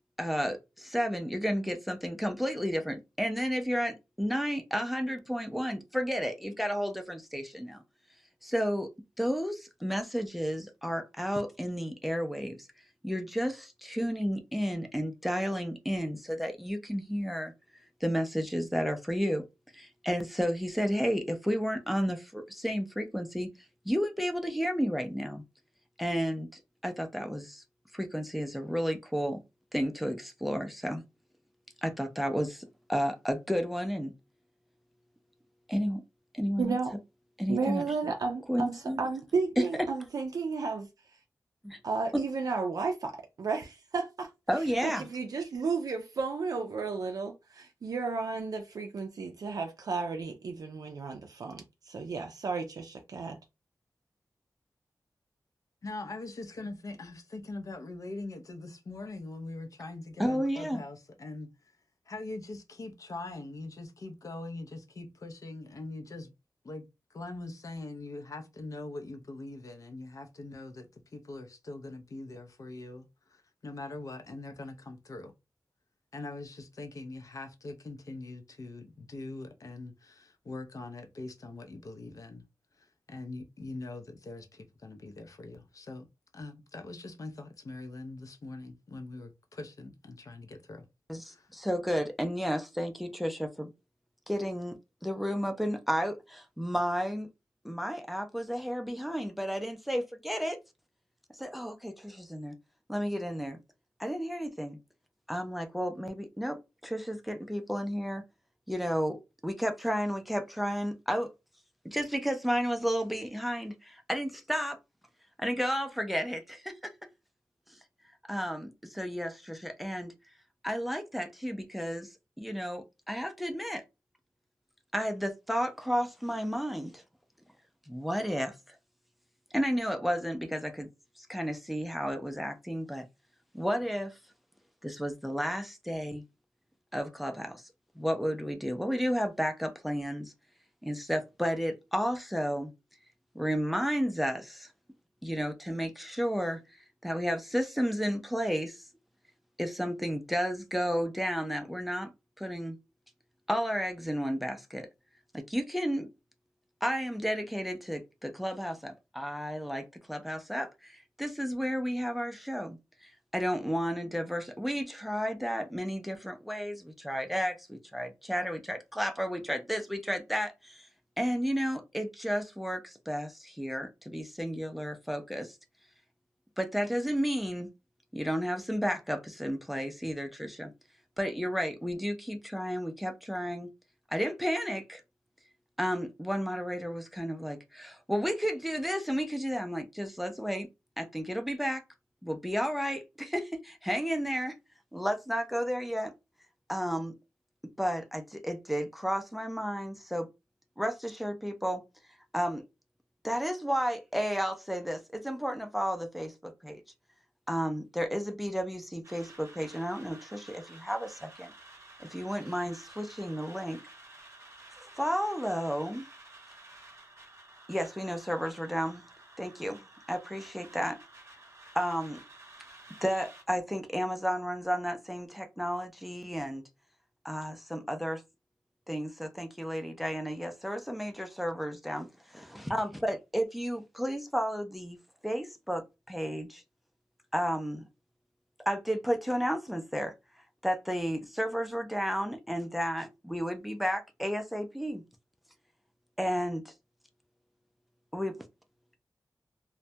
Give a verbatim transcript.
uh, seven, you're gonna get something completely different. And then if you're at nine, one hundred point one, forget it. You've got a whole different station now. So those messages are out in the airwaves. You're just tuning in and dialing in so that you can hear the messages that are for you. And so he said, hey, if we weren't on the fr- same frequency, you would be able to hear me right now. And I thought that was frequency is a really cool thing to explore. So I thought that was uh, a good one. And anyone, anyone You else have know, anything else? Marilyn, I'm Go ahead, I'm Sonia. I'm thinking I'm thinking of uh, even our Wi-Fi, right? Oh, Like yeah. if you just move your phone over a little, you're on the frequency to have clarity even when you're on the phone. So yeah, sorry, Trisha, go ahead. No, I was just gonna think, I was thinking about relating it to this morning when we were trying to get Oh, on yeah. Clubhouse and how you just keep trying, you just keep going, you just keep pushing, and you just, like Glenn was saying, you have to know what you believe in, and you have to know that the people are still gonna be there for you no matter what, and they're gonna come through. And I was just thinking, you have to continue to do and work on it based on what you believe in. And you, you know that there's people going to be there for you. So um, that was just my thoughts, Mary Lynn, this morning when we were pushing and trying to get through. It's so good. And yes, thank you, Trisha, for getting the room up and out. My my app was a hair behind, but I didn't say forget it. I said, oh, okay, Trisha's in there. Let me get in there. I didn't hear anything. I'm like, well, maybe, nope, Trisha's getting people in here. You know, we kept trying, we kept trying. I, just because mine was a little behind, I didn't stop. I didn't go, oh, forget it. um, so yes, Trisha. And I like that too, because, you know, I have to admit, I the thought crossed my mind. What if? And I knew it wasn't because I could kind of see how it was acting, but what if this was the last day of Clubhouse? What would we do? Well, we do have backup plans and stuff, but it also reminds us, you know, to make sure that we have systems in place if something does go down, that we're not putting all our eggs in one basket. Like you can I am dedicated to the Clubhouse app. I like the Clubhouse app. This is where we have our show. I don't want to diversify. We tried that many different ways. We tried X, we tried Chatter, we tried Clapper, we tried this, we tried that. And you know, it just works best here to be singular focused. But that doesn't mean you don't have some backups in place either, Tricia. But you're right. We do keep trying. We kept trying. I didn't panic. Um, one moderator was kind of like, well, we could do this and we could do that. I'm like, just let's wait. I think it'll be back. We'll be all right. Hang in there. Let's not go there yet. Um, but I d- it did cross my mind. So rest assured, people, um, that is why, A, I'll say this. It's important to follow the Facebook page. Um, there is a B W C Facebook page. And I don't know, Tricia, if you have a second, if you wouldn't mind switching the link, follow. Yes, we know servers were down. Thank you. I appreciate that. Um, that I think Amazon runs on that same technology and uh, some other th- things. So thank you, Lady Diana. Yes, there were some major servers down. Um, but if you please follow the Facebook page, um, I did put two announcements there that the servers were down and that we would be back ASAP. And we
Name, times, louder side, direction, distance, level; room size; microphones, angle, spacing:
voice 1, 0.2-7.8 8.4-8.9 9.2-12.6 13.0-17.5 18.0-19.4 19.7-23.5 23.9-25.4 26.0-27.6 27.9-29.4 29.7-31.0 31.8-34.1 35.7-36.0 36.3-36.8 37.4-37.8 38.5-39.0 39.6-39.9 41.6-41.8 42.1-42.2 44.5-45.1 60.2-60.8 91.1-93.7 94.3-94.8 95.0-97.3 97.6-100.6 101.4-102.6 102.9-103.6 104.0-104.8 105.3-108.2 108.7-109.2 109.4-111.3 111.8-114.8 115.4-116.9 118.3-120.1 120.6-122.1 122.4-123.8 124.9-127.0 127.9-128.8 129.5-130.9 131.2-133.0 133.5-134.2 134.8-136.2 136.9-137.6 138.0-140.3 140.8-142.7 143.3-144.7 145.2-146.6 147.0-148.8 149.6-152.1 152.4-152.8 153.5-154.9 155.3-156.1 156.8-170.9 171.2-175.6 176.6-177.7 178.1-180.7 181.2-183.7 184.1-185.0 185.8-190.7 191.0-191.8 192.2-194.5 194.9-196.1 196.7-197.1 197.8-200.3 200.8-201.8 202.3-202.6 203.2-206.8 207.5-211.5 212.0-213.8 214.8-216.1 217.7-219.0 219.4-221.0 221.7-222.2 223.0-226.6 227.2-228.2 228.9-235.0 235.2-236.6 237.3-237.8 238.7-240.1 240.6-245.0 246.2-246.7 248.1-248.4, equal, ahead, 0.5 m, -32 dB
voice 2, 36.6-36.9 37.5-40.9 41.8-44.3 44.8-53.4, right 4 dB, 75° right, 0.4 m, -33 dB
voice 3, 55.8-61.7 62.1-66.3 66.6-66.8 67.1-75.3 76.1-82.4 82.8-86.1 86.3-90.9 91.2-91.5, left 2 dB, 60° left, 0.5 m, -42 dB
sound 1, 209.0-223.4, right 2 dB, 45° right, 0.7 m, -52 dB
2.1 x 2.1 x 2.7 m
cardioid pair, 60°, 6 cm